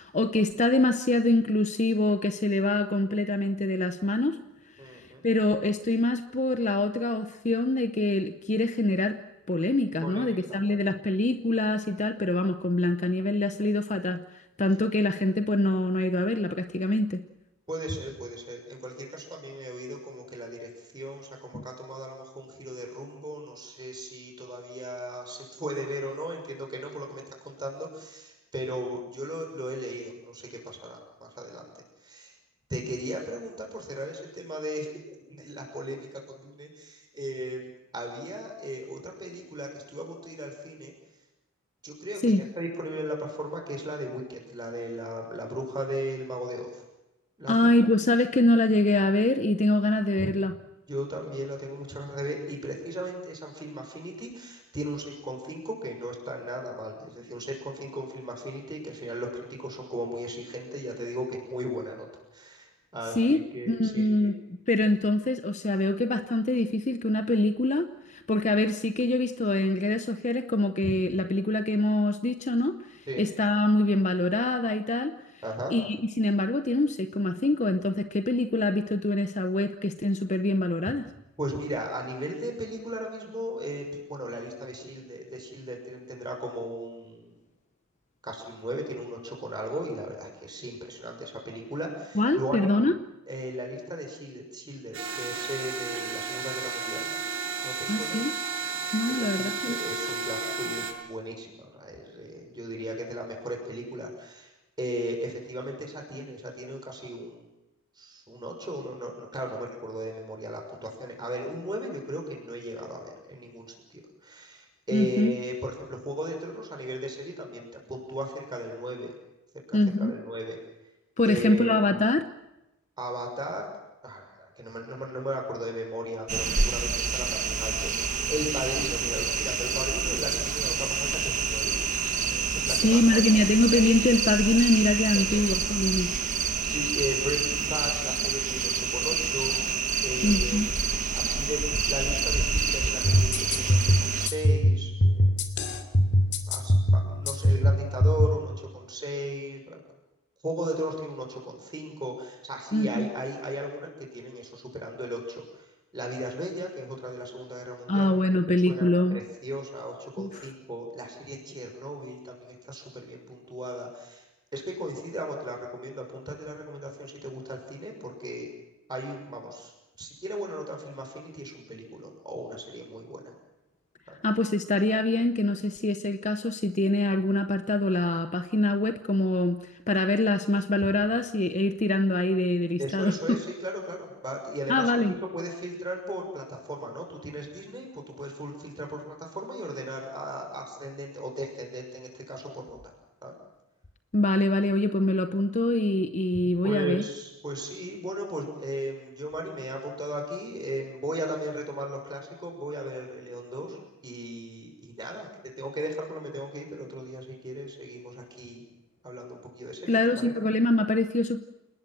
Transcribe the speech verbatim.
o que está demasiado inclusivo, que se le va completamente de las manos, Ujú. pero estoy más por la otra opción de que él quiere generar polémicas, ¿no? De que se Polémica. hable de las películas y tal, pero vamos, con Blancanieves le ha salido fatal, tanto que la gente pues no, no ha ido a verla prácticamente. Puede ser, puede ser. En cualquier caso, también he oído como que la dirección, o sea, como que ha tomado a lo mejor un giro de rumbo. No sé si todavía se puede ver o no, entiendo que no por lo que me estás contando, pero yo lo, lo he leído, no sé qué pasará más adelante. Te quería preguntar, por cerrar ese tema de, de la polémica con Dune, eh, había eh, otra película que estuvo a punto de ir al cine. Yo creo que ya está Sí. disponible en la plataforma, que es la de Wicked, la de la, la bruja del Mago de Oz. ¿La has Ay, visto? pues sabes que no la llegué a ver y tengo ganas de verla. Yo también la tengo muchas ganas de ver, y precisamente esa en Film Affinity tiene un seis coma cinco que no está nada mal. Es decir, un seis coma cinco en Film Affinity, que al final los críticos son como muy exigentes, y ya te digo que es muy buena nota. Así Sí, que sí, sí, sí. mm, pero entonces, o sea, veo que es bastante difícil que una película, porque a ver, sí que yo he visto en redes sociales como que la película que hemos dicho, ¿no? Sí. Está muy bien valorada y tal, Ajá. y, y sin embargo tiene un seis coma cinco. Entonces, ¿qué película has visto tú en esa web que estén súper bien valoradas? Pues mira, a nivel de película ahora mismo, eh, bueno, la lista de Shield, de, de Shield ten- tendrá como un casi un nueve, tiene un ocho con algo, y la verdad es que es impresionante esa película. ¿Cuál? Luego, a- ¿Perdona? eh, la lista de Shield, Shielded, que es eh, de la Segunda Guerra Mundial, ¿no te Ah, suena? sí. No, la verdad es Es, que... es un clásico y es buenísima. O sea, es, eh, yo diría que es de las mejores películas. Eh, efectivamente, esa tiene, esa tiene casi un, un ocho, uno, no, no, claro, no me recuerdo de memoria las puntuaciones. A ver, un nueve yo creo que no he llegado a ver en ningún sitio. Ujú. Eh, por ejemplo, Juego de Tronos a nivel de serie también te puntúa cerca del nueve, cerca, cerca del Ujú. nueve. Por ejemplo, Eh, Avatar. Avatar, ah, que no me, no me- no me acuerdo de memoria, pero seguramente estará también alto. El Padrino, mira, fíjate, El Padrino es la que tiene la nota más alta, que es un nueve. Es la que Sí, más madre alta mía, tengo tiene. pendiente El Padrino y mira qué antigua, jolín. Sí, eh, Breaking Bad, la serie tiene ocho coma ocho. eh, Ujú. Así de la lista de Schindler, la que te digo, tiene un ocho coma seis. eh, as- pa- no sé, El Gran Dictador, un ocho coma seis. bla, bla. Juego de Tronos tiene un ocho coma cinco. O sea, sí, hay, Ujú. hay, hay algunas que tienen eso, superando el ocho. La vida es bella, que es otra de la Segunda Guerra Ah, Mundial, no sé si bueno, te suena, película. preciosa, ocho coma Uf. cinco. La serie Chernobyl también está súper bien puntuada. Es que coincide, vamos, te la recomiendo, apúntate la recomendación si te gusta el cine, porque hay, vamos, si tiene buena nota en Film Affinity es un peliculón o una serie muy buena. Ah, pues estaría bien, que no sé si es el caso, si tiene algún apartado la página web como para ver las más valoradas y, e ir tirando ahí de, de Eso, listado. eso es, sí, claro, claro. Va- Y Ah, además vale. incluso puedes filtrar por plataforma, ¿no? Tú tienes Disney, pues tú puedes ful- filtrar por plataforma y ordenar a- ascendente o descendente en este caso por nota, ¿sabes? Vale, vale. Oye, pues me lo apunto y, y voy a ver. Pues, pues sí, bueno, pues em, yo, Mari, me he apuntado aquí. Em, voy a también retomar los clásicos, voy a ver El Rey León dos y, y nada, que te tengo que dejar porque me tengo que ir, pero otro día, si quieres, seguimos aquí hablando un poquillo de series, ¿te Claro, sin parece? problema, me ha parecido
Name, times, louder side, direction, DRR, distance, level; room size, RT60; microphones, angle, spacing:
voice 1, 0.0-4.4 4.9-9.2 9.5-14.2 14.6-17.2 21.5-21.6 42.2-42.4 47.5-50.5 63.2-64.4 64.7-75.1 75.7-81.0 92.1-92.9 97.9-98.3 98.9-99.8 114.9-115.3 119.7-120.2 121.2-122.2 132.7-136.2 140.2-140.7 152.7-153.1 157.9-159.2 160.2-160.5 174.2-183.4 184.7-185.2 194.1-197.0 209.9-211.4, left 2 dB, 35° left, 10 dB, 0.8 m, -25 dB
voice 2, 4.8-5.3 10.0-10.9 17.7-31.7 32.0-32.3 32.7-40.9 41.8-46.8 47.4-47.5 47.8-47.9 50.2-50.3 50.9-62.1 62.3-64.3 70.8-70.9 73.1-73.3 75.4-75.7 81.4-87.4 88.2-92.7 93.3-97.1 97.6-98.2 99.1-104.5 104.8-107.4 108.0-119.1 119.7-120.6 121.2-121.8 123.0-123.7 124.0-131.7 132.5-133.4 135.1-135.4 136.6-139.6 140.0-140.7 141.1-141.6 141.9-145.3 146.5-149.8 150.4-155.7 155.9-164.2 164.5-168.5 168.9-169.7 170.0-173.3 174.1-174.2 182.8-192.8 193.2-193.3 196.6-205.3 205.6-208.6 209.0-210.3, equal, 20° right, 3 dB, 6.2 m, -36 dB
sound 1, 94.9-100.9, right 5 dB, 65° right, 6.7 m, -33 dB
sound 2, 126.3-144.3, right 6 dB, 35° right, 1.5 m, -28 dB
sound 3, 143.0-148.3, equal, 55° left, 2.6 m, -23 dB
30.0 x 20.0 x 7.7 m, 0.97 s
head